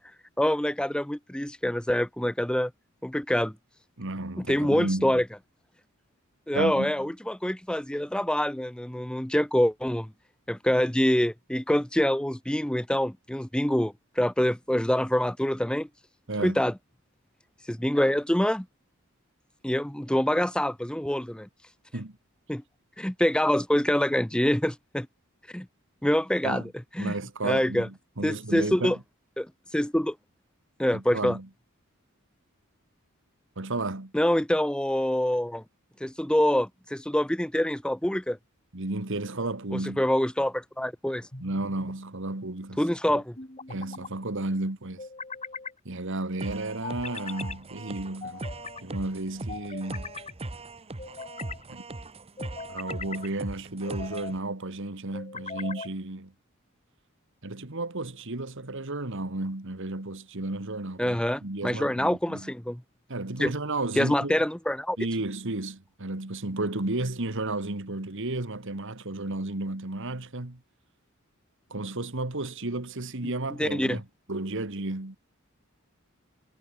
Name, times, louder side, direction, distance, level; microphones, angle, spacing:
voice 1, 0.4-2.7 3.0-3.5 4.4-5.2 6.5-10.1 10.5-15.9 16.4-16.7 17.7-18.7 19.6-21.5 22.5-22.6 23.0-25.1 25.5-25.7 26.0-26.6 26.9-27.1 27.4-27.9 28.2-29.0 29.4-30.1 30.8-31.4 34.1-35.6 36.0-38.4 39.7-41.3 42.8-43.3 61.0-62.8 63.4-63.5 64.0-65.0 73.6-74.0, left 1 dB, 5° left, 0.7 m, -25 dB
voice 2, 4.0-5.2 6.5-7.1 16.3-16.6 21.9-22.2 26.4-26.7 27.0-29.0 30.9-31.5 33.6-34.1 38.7-40.0 41.4-42.8 43.1-43.2 43.7-45.1 45.9-48.4 48.8-50.1 51.7-51.8 52.7-56.3 57.4-62.5 63.1-64.3 65.0-70.6 71.7-74.0 74.3-75.2, right 2 dB, 65° right, 2.0 m, -33 dB
sound 1, 41.3-42.0 43.4-44.1 45.0-45.8 46.8-47.6 48.2-48.8 49.5-50.3 51.0-51.6 52.4-53.3 53.9-54.4 55.1-55.9, left 4 dB, 30° left, 5.0 m, -40 dB
sound 2, 46.4-54.4, right 2 dB, 30° right, 1.1 m, -39 dB
head